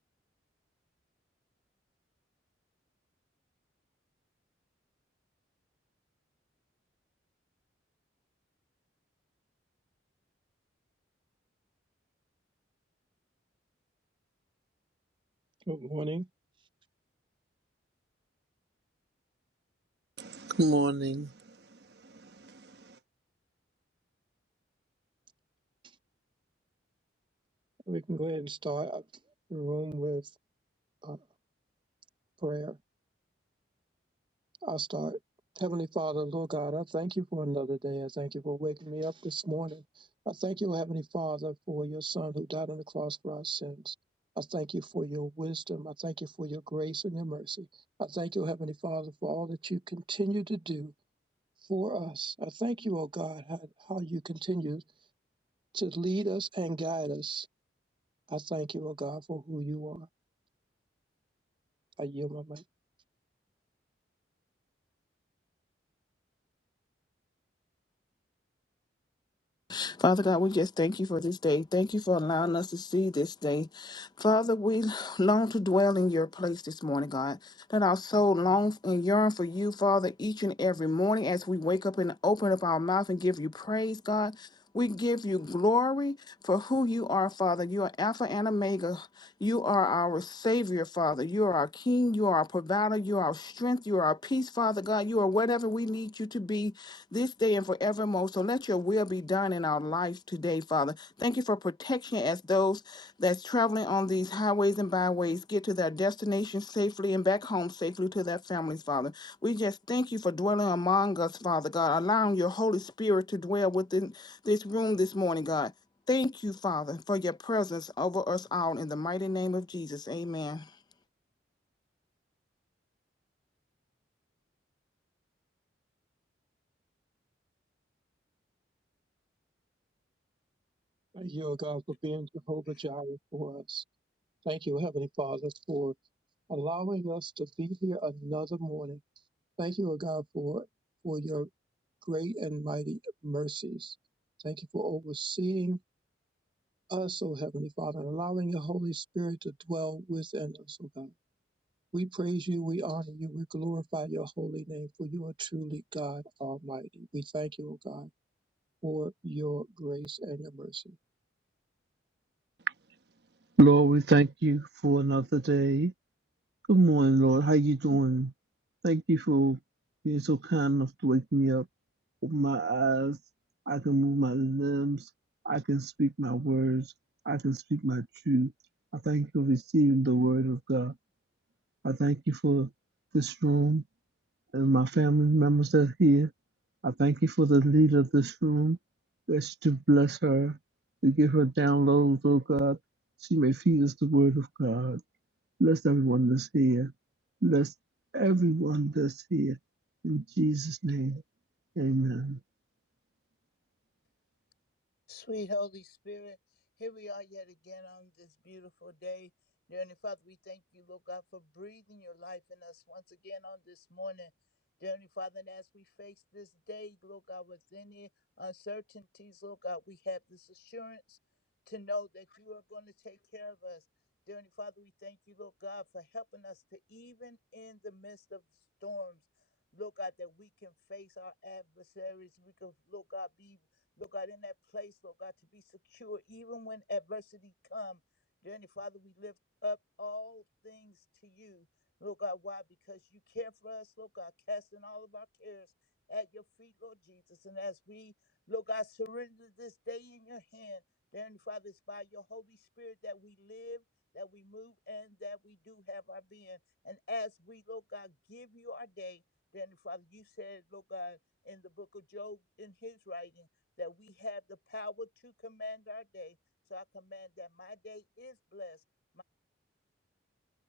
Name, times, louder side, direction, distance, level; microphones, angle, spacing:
voice 1, 15.7-16.3 27.9-29.0 29.5-30.3 31.0-31.2 32.4-32.8 34.6-35.2 35.6-43.9 44.4-50.9 51.7-54.8 55.7-57.5 58.3-60.1 62.0-62.6 131.1-133.8 134.4-135.9 136.5-139.0 139.6-140.7 141.0-141.5 142.0-144.0 144.4-145.8 146.9-151.1 151.9-158.1 158.8-161.0, right 2 dB, 25° right, 0.6 m, -34 dB
voice 2, 20.2-21.3 163.6-165.9 166.7-168.3 168.8-169.6 170.0-171.7 172.2-173.2 173.7-175.0 175.4-176.9 177.3-178.5 178.9-180.9 181.8-182.7 183.1-183.8 184.5-186.3 186.8-188.8 189.3-190.6 191.0-192.8 193.3-195.0 195.6-196.9 197.4-197.7 198.1-199.6 200.0-201.2 201.8-202.4, right 2 dB, 55° right, 1.0 m, -25 dB
voice 3, 69.7-84.5 84.7-115.7 116.1-120.7, left 2 dB, 20° left, 0.4 m, -28 dB
voice 4, 205.1-206.4 206.8-209.3 209.7-214.3 214.8-218.1 218.4-221.2 221.7-223.8 224.3-228.4 228.8-229.2 229.7-233.6 234.0-235.6 235.9-238.0 238.4-239.3 239.6-241.7 242.0-245.7 246.1-248.1 248.5-250.8 251.1-253.8 254.1-256.6 256.8-259.2 259.5-261.2 261.5-263.5 263.8-266.4 266.7-268.8 269.1-269.2, left 2 dB, 55° left, 5.2 m, -43 dB
head